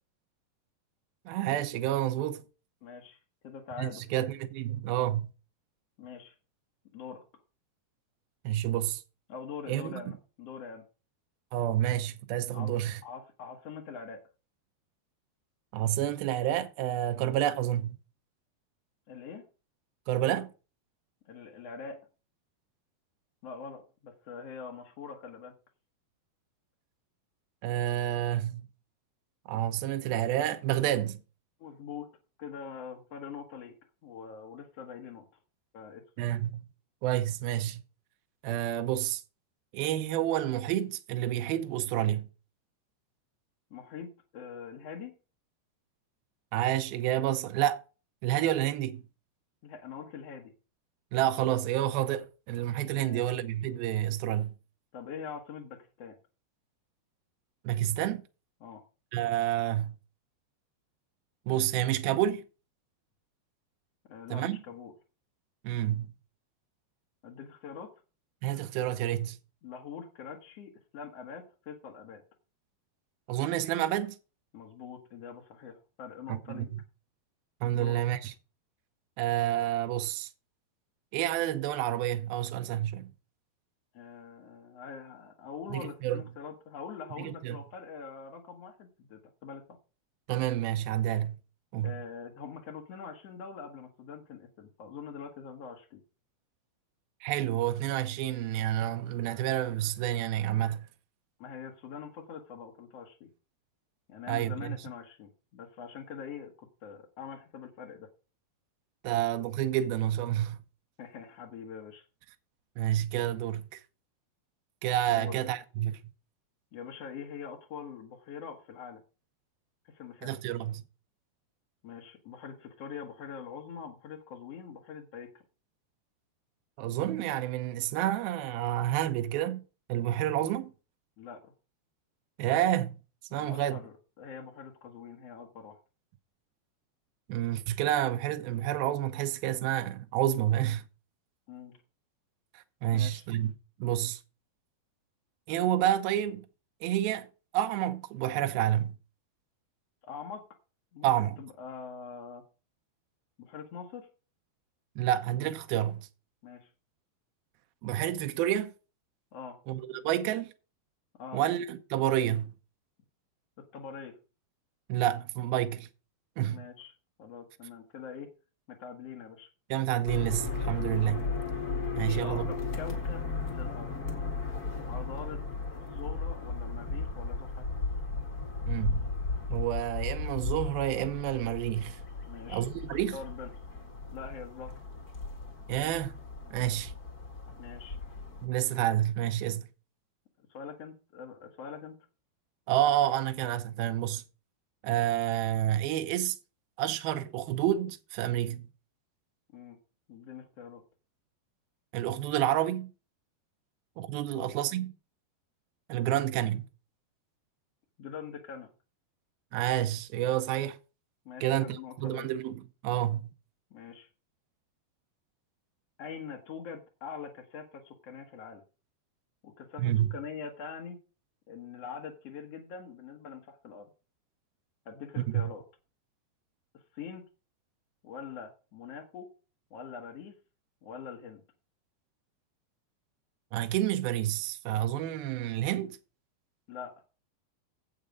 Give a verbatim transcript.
عاش، إجابة مظبوطة. ماشي كده تعادل. ماشي كده اتنين اتنين اه. ماشي. دورك. ماشي بص. او دوري ايه هو؟ دوري انا دوري انا اه ماشي، كنت عايز تاخد دور. عاص... عاص... عاصمة العراق. عاصمة العراق آه كربلاء أظن. الايه؟ كربلاء. ال- العراق. لا غلط، بس هي مشهورة، خلي بالك. آه عاصمة العراق بغداد. مظبوط كده. فرق نقطة ليك و... ولسه باقي لي نقطة. فاسم. آه. كويس ماشي. آه بص. ايه هو المحيط اللي بيحيط بأستراليا؟ محيط آه الهادي. عاش، إجابة ص... لا. الهادي ولا الهندي؟ لا، انا قلت الهادي. لا خلاص، إجابة خاطئ. المحيط الهندي هو اللي ماشي. بيحيط بأستراليا. طب ايه هي عاصمة باكستان؟ باكستان. اه. آه بص، هي مش كابول. آه، لا مش تمام. كابول. امم اديك اختيارات. هات اختيارات يا ريت. لاهور، كراتشي، اسلام اباد، فيصل اباد. اظن اسلام اباد. مظبوط، اجابة صحيحة، فرق نقطة الحمد ليك. الحمد لله دورك. ماشي. آه بص. ايه عدد الدول العربية؟ اه سؤال سهل شوية. آه، اقول اديك ولا تديني اختيارات. اختيارات؟ هقول، لا اديك هقول، بس اختيارات. لو فرق آه، رقم واحد تحسبها لي صح. تمام ماشي، عديها لك. أوه. آه، هم كانوا اتنين وعشرين دولة قبل ما السودان تنقسم، فأظن دلوقتي تلاتة وعشرين. حلو، هو اتنين وعشرين يعني بنعتبرها بالسودان يعني عامة. ما هي السودان انفصلت فبقوا تلاتة وعشرين. يعني هي من ايوه زمان ماشي. اتنين وعشرين، بس عشان كده ايه كنت أعمل حساب الفرق ده. ده دقيق جدا ما شاء الله. حبيبي يا باشا. ماشي كده دورك. كده كده دورك تعالى نفكر. يا باشا. ايه هي أطول بحيرة في العالم حيث هات المساحة؟ اختيارات. ماشي. بحيرة فيكتوريا، بحيرة العظمى، بحيرة قزوين، بحيرة بايكل. اظن يعني من اسمها ههبط كده. البحيرة العظمى. لا. ياه، اسمها مخادع. أكبر هي بحيرة قزوين، هي أكبر واحدة. المشكلة بحيرة البحيرة العظمى تحس كده اسمها عظمى، فاهم؟ مم. ماشي ماشي. طيب بص. ايه هو بقى طيب. ايه هي أعمق بحيرة في العالم؟ أعمق ممكن أعمق. تبقى بحيرة ناصر. لا، هديلك اختيارات. ماشي. بحيرة فيكتوريا، اه. ولا بايكل، اه. ولا طبرية؟ الطبرية. لا، في بايكل. ماشي خلاص تمام كده، ايه متعادلين يا باشا. كده متعادلين لسه الحمد لله. ماشي ايه يلا دور. أقرب كوكب للأرض؟ عطارد، الزهرة، ولا المريخ، ولا زحل؟ مم. هو يا إما الزهرة يا إما المريخ. أظن ماشي، المريخ. اختار بينهم. لا، هي الزهرة. ياه. ماشي. ماشي. لسه تعادل ماشي اسأل. سؤالك انت آه، سؤالك انت. اه اه انا كده اسف تمام بص. آه ايه اسم اشهر اخدود في امريكا؟ مم. اديني اختيارات. الاخدود العربي، اخدود الاطلسي، الجراند كانيون. جراند كانون. عاش، اجابه صحيح. ماشي، كده انت فرق نقطة متقدم عند ليك. النقطه اه. ماشي. أين توجد أعلى كثافة سكانية في العالم؟ والكثافة مم. السكانية تعني إن العدد كبير جدا بالنسبة لمساحة الأرض. هديك مم. اختيارات. الصين، ولا موناكو، ولا باريس، ولا الهند؟ اكيد مش باريس، فاظن الهند. لا.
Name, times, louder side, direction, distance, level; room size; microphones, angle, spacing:
voice 1, 1.3-2.4 3.8-5.3 8.4-9.0 9.7-9.9 11.5-13.0 15.7-18.0 20.1-20.5 27.6-28.7 29.5-31.2 36.2-36.7 37.0-37.8 38.4-39.2 39.7-42.3 46.5-47.8 48.2-49.0 51.1-54.6 57.6-58.2 59.1-60.0 61.5-62.4 64.3-64.6 65.6-66.1 68.4-69.4 73.3-74.2 76.3-76.8 77.6-78.3 79.2-80.3 81.1-83.1 85.7-86.2 87.2-87.6 90.3-91.4 91.7-92.0 97.2-100.9 104.3-104.8 109.0-110.6 112.8-113.8 114.8-116.0 120.2-120.8 126.8-129.6 129.9-130.7 132.4-133.0 133.3-133.8 137.3-140.8 142.5-143.5 143.8-144.2 145.5-146.4 146.8-147.3 147.5-149.0 151.0-151.4 155.0-156.1 157.8-158.7 159.7-160.5 161.3-162.5 164.9-165.9 166.4-166.7 169.7-171.3 172.0-172.5 178.7-179.0 179.5-182.0 182.5-183.2 185.7-186.2 186.5-186.9 188.4-189.7 192.7-194.2 194.8-196.4 196.8-198.7 201.9-202.9 204.0-204.9 205.9-206.7 209.5-210.8 211.4-213.3 219.8-220.2 225.2-225.4 233.5-236.0, right 12 dB, 75° right, 2.4 m, -29 dB
voice 2, 2.8-4.0 6.0-6.3 6.9-7.2 9.3-10.9 12.5-14.2 17.2-17.4 19.1-19.5 21.3-22.0 23.4-25.5 31.6-32.1 32.4-33.7 34.0-35.3 35.7-36.0 43.7-45.1 49.6-50.5 53.0-53.2 54.9-56.2 58.6-58.8 64.1-64.9 67.2-67.9 69.6-72.2 74.5-76.7 77.7-78.0 83.9-89.6 91.8-96.0 101.4-103.3 104.1-108.1 111.0-112.0 115.1-115.4 116.7-119.0 119.8-120.4 121.8-125.4 131.2-131.5 133.3-135.8 141.5-141.8 142.9-143.2 150.0-150.4 150.9-151.1 151.4-152.4 153.4-154.1 156.4-156.7 159.3-159.6 161.2-161.4 163.6-164.2 166.5-166.9 167.2-168.3 168.7-169.5 172.1-173.9 174.9-177.7 182.2-182.6 183.1-183.5 184.1-184.8 187.6-188.0 190.5-192.0 199.5-199.8 200.1-200.8 204.3-204.5 208.0-208.7 211.2-212.3 213.7-214.1 216.0-218.6 219.4-221.0 221.5-223.9 224.8-225.6 226.7-227.2 228.0-229.3 229.7-230.4 230.8-231.4 236.7-236.9, left 6 dB, 65° left, 1.6 m, -44 dB
sound 1, 170.0-188.5, left 4 dB, 45° left, 1.1 m, -35 dB
8.7 x 8.1 x 5.1 m
omnidirectional pair, 4.8 m